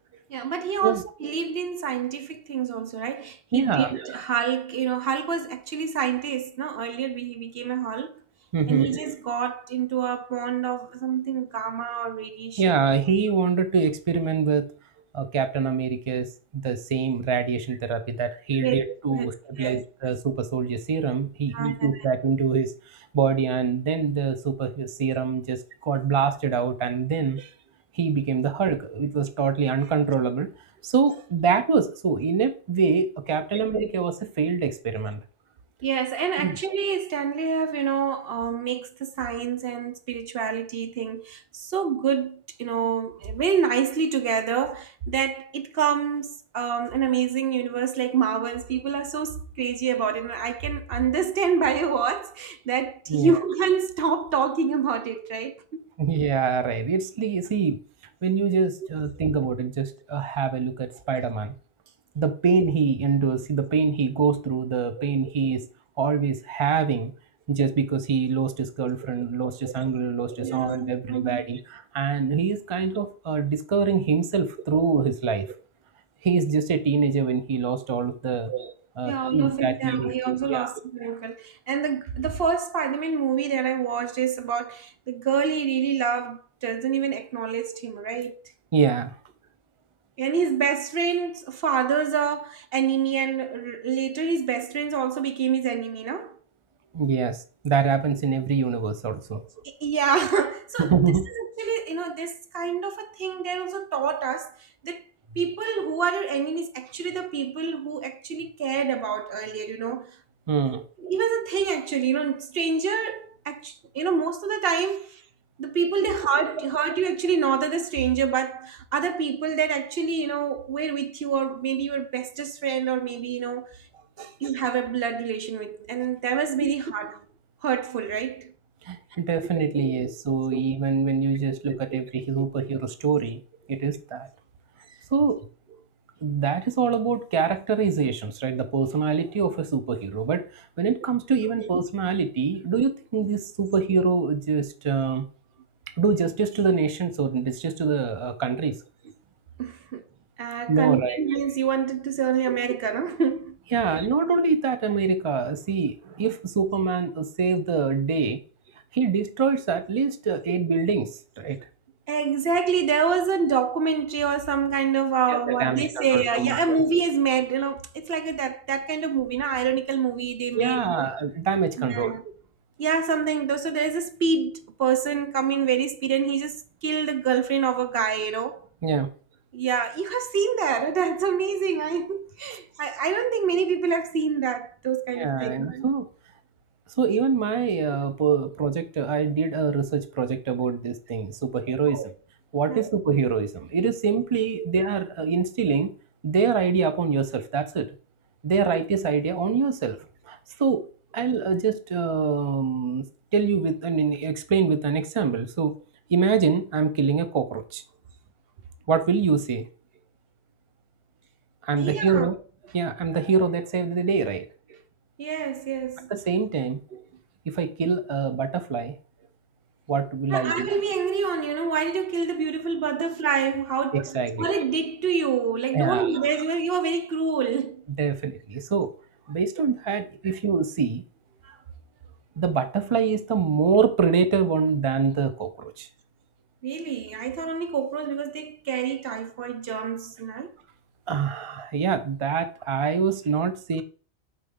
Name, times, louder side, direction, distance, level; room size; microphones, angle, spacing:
voice 1, 0.3-8.2 8.7-13.0 18.6-18.8 19.1-19.3 19.6-19.8 21.5-21.9 33.5-33.6 35.8-55.8 65.0-65.1 69.0-69.1 69.4-69.7 70.3-71.6 77.8-77.9 78.5-78.7 79.0-88.3 90.2-96.3 99.3-104.6 104.8-105.0 105.4-110.1 110.7-115.1 115.6-123.7 124.4-127.2 127.6-128.5 129.8-129.9 130.5-130.6 131.3-131.4 131.7-132.0 141.6-141.7 149.6-150.0 150.4-153.6 153.9-154.1 162.1-171.1 171.8-172.2 172.8-178.6 179.5-185.9 191.7-192.1 192.7-192.9 194.6-194.7 211.8-212.3 215.2-216.1 220.3-224.1 224.4-227.8 231.4-231.6 236.6-240.5, right 7 dB, 60° right, 0.8 m, -26 dB
voice 2, 3.5-3.9 8.5-9.0 12.6-14.7 15.1-16.3 16.5-22.7 23.1-27.5 27.9-30.5 30.8-35.2 36.4-36.6 53.1-53.3 56.0-57.8 58.2-61.5 62.2-65.6 66.0-67.1 67.5-75.5 76.2-78.5 79.0-80.1 80.5-80.7 88.7-89.1 96.9-99.4 100.8-101.3 110.5-110.8 116.0-116.2 124.2-124.3 128.8-133.4 133.7-134.3 135.1-135.5 136.2-145.2 146.0-148.8 150.7-151.2 153.7-158.4 158.9-161.6 165.3-166.8 170.5-172.1 178.8-179.1 185.1-186.1 187.0-192.0 192.5-195.9 196.2-197.9 198.4-200.0 200.3-200.9 201.1-203.1 203.3-205.7 206.1-207.8 208.9-209.6 211.6-212.4 212.7-214.4 216.1-216.8 217.5-218.9 219.9-220.7 223.9-224.5 225.7-226.2 228.0-228.9 229.3-231.0 232.4-235.9 241.1-243.8, right 6 dB, 40° right, 0.4 m, -24 dB
6.9 x 5.1 x 3.7 m
omnidirectional pair, 1.2 m